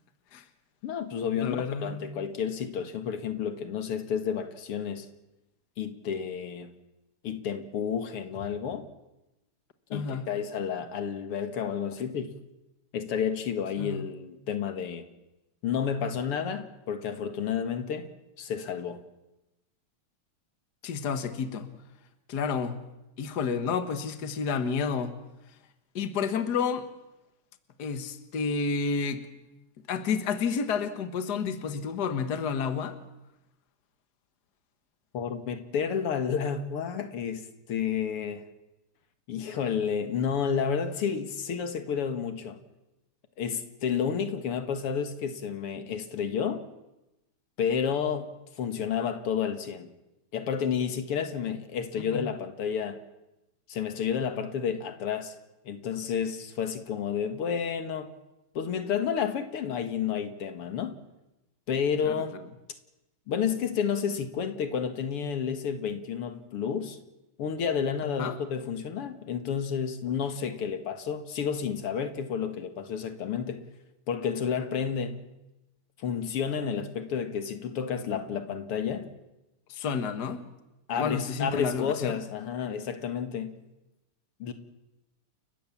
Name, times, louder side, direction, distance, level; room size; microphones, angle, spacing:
voice 1, 0.8-5.1 5.8-6.7 7.2-8.9 9.9-12.3 12.9-15.1 15.6-18.1 18.4-19.0 35.1-38.4 39.3-42.6 43.4-46.6 47.6-49.9 50.3-53.0 53.7-55.4 55.7-58.1 58.5-61.0 61.7-62.4 63.3-67.0 67.4-73.7 74.1-75.2 76.0-79.1 80.9-83.6 84.4-84.5, left 7 dB, 90° left, 2.6 m, -31 dB
voice 2, 1.4-2.3 9.9-10.3 13.8-14.1 20.8-21.7 22.3-22.8 23.2-25.2 26.0-26.9 27.8-29.2 29.9-33.0 52.1-52.3 62.0-62.2 68.2-68.4 79.7-80.4 81.0-82.2, left 5 dB, 50° left, 1.9 m, -30 dB
29.5 x 15.5 x 7.3 m
omnidirectional pair, 2.4 m